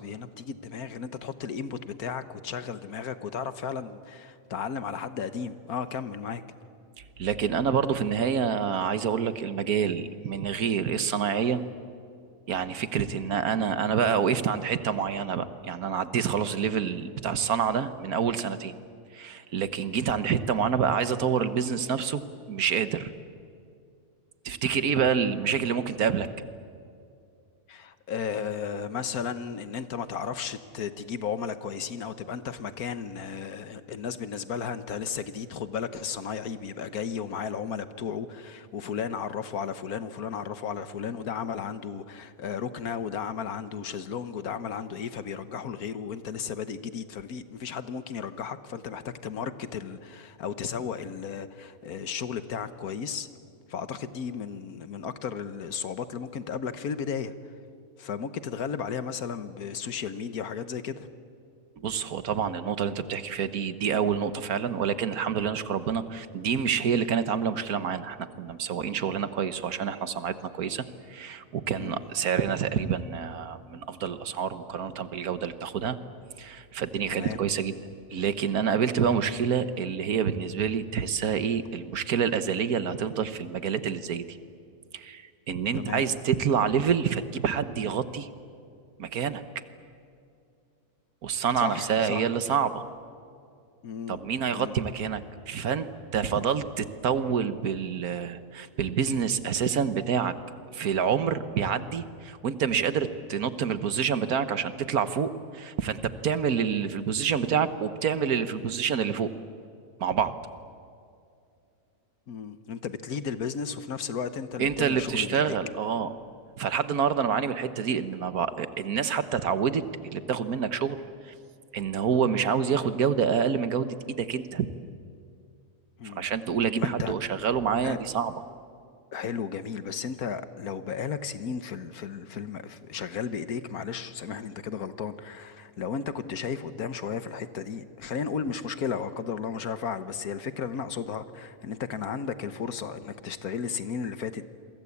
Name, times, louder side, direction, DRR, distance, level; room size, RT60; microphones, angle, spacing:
voice 1, 0.0-6.4 13.1-13.2 27.7-53.3 53.7-57.3 58.0-61.1 71.8-72.0 77.1-77.4 85.7-86.0 91.6-92.3 93.8-94.2 94.5-94.8 112.3-115.6 126.0-126.3 126.7-127.1 127.8-128.0 129.1-144.5, left 7 dB, 80° left, 12 dB, 1.6 m, -34 dB
voice 2, 7.2-11.6 12.5-18.7 19.1-23.1 24.5-26.3 61.8-76.0 76.4-77.8 78.1-84.4 84.9-88.3 89.0-89.4 91.2-92.8 94.1-95.9 96.1-100.4 100.7-109.3 110.0-110.4 114.6-116.1 116.6-119.8 120.1-121.0 121.2-121.4 121.7-124.7 126.0-128.3, right 7 dB, 80° right, 12 dB, 1.6 m, -27 dB
28.5 x 23.0 x 8.4 m, 2.5 s
omnidirectional pair, 1.6 m